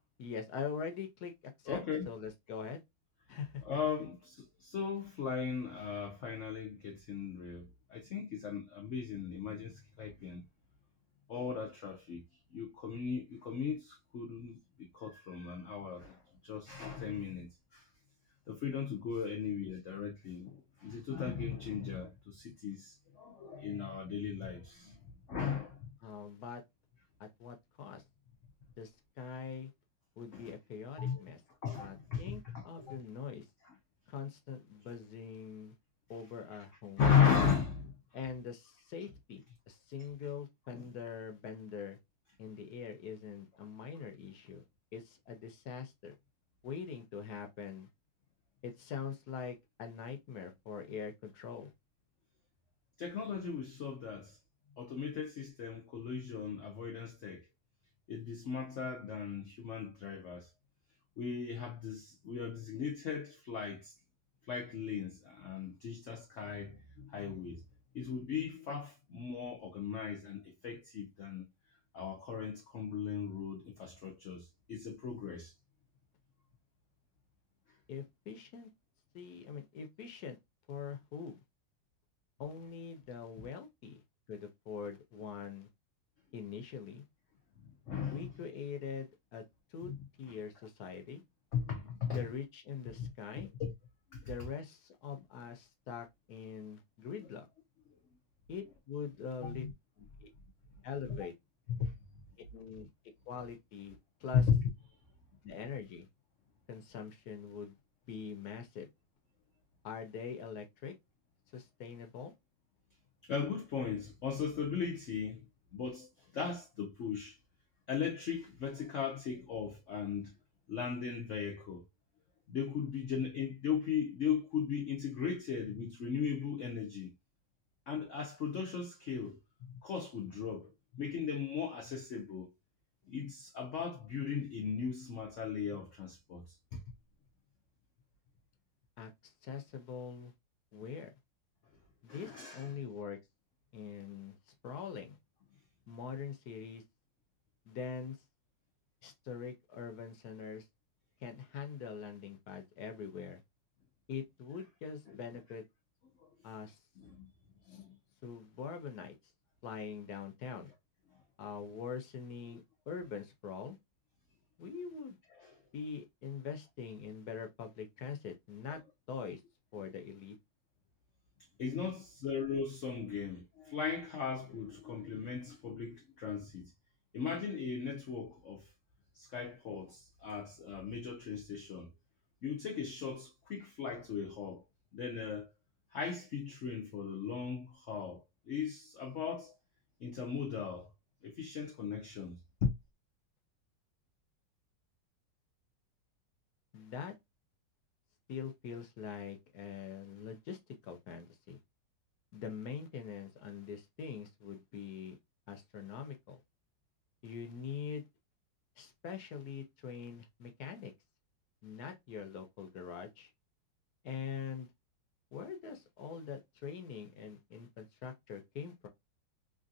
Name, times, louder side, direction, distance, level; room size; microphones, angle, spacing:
voice 1, 0.2-1.3 1.6-2.8 3.3-3.6 26.0-26.6 27.2-28.0 28.8-28.9 29.2-29.7 30.2-31.4 31.8-33.4 34.1-35.7 36.1-37.0 38.1-42.0 42.4-44.6 44.9-46.1 46.6-47.9 48.6-51.7 77.9-78.7 79.1-80.4 80.7-81.4 82.4-84.0 84.3-85.7 86.3-87.0 88.1-89.4 89.7-89.9 90.2-91.2 92.1-93.5 94.2-97.5 98.5-99.6 100.0-100.3 100.8-101.3 102.5-102.9 103.3-104.0 104.2-104.4 105.4-106.1 106.7-107.8 108.1-108.9 109.8-110.9 111.5-112.3 139.0-140.3 140.7-141.1 142.0-143.2 143.7-144.4 144.6-145.2 145.9-146.8 147.7-148.2 149.0-150.6 151.2-153.4 154.1-155.6 156.4-156.8 157.7-157.8 158.2-159.2 159.6-160.7 161.4-163.8 164.6-165.2 165.7-168.8 169.1-169.4 169.7-170.4 196.7-197.1 198.3-201.6 202.3-205.2 205.5-206.4 207.2-208.0 208.8-210.9 211.6-213.3 214.0-214.7 215.3-218.9, left 7 dB, 65° left, 1.1 m, -43 dB
voice 2, 1.7-2.1 3.6-10.4 11.3-12.2 12.5-17.9 18.5-24.9 25.3-25.8 30.3-30.5 31.0-31.3 31.6-33.0 33.6-33.7 37.0-37.9 40.7-40.9 53.0-54.4 54.8-57.5 58.1-60.5 61.2-63.9 64.5-67.6 67.9-71.5 71.9-75.5 87.6-88.3 89.8-90.0 91.5-92.3 93.0-93.1 93.4-93.7 94.1-94.3 99.4-99.7 101.1-101.3 101.7-101.9 104.3-104.6 113.2-115.5 115.7-117.4 117.9-120.3 120.7-121.8 122.5-127.1 127.9-129.4 129.7-132.5 133.1-136.8 142.1-142.7 155.1-155.2 156.2-156.3 157.0-157.3 157.7-157.9 165.4-165.5 171.6-176.7 177.1-178.7 179.1-181.9 182.4-184.6 184.9-185.5 185.9-189.5 190.0-190.9 191.2-192.8, left 7 dB, 85° left, 0.6 m, -37 dB
3.2 x 2.5 x 2.6 m
omnidirectional pair, 2.0 m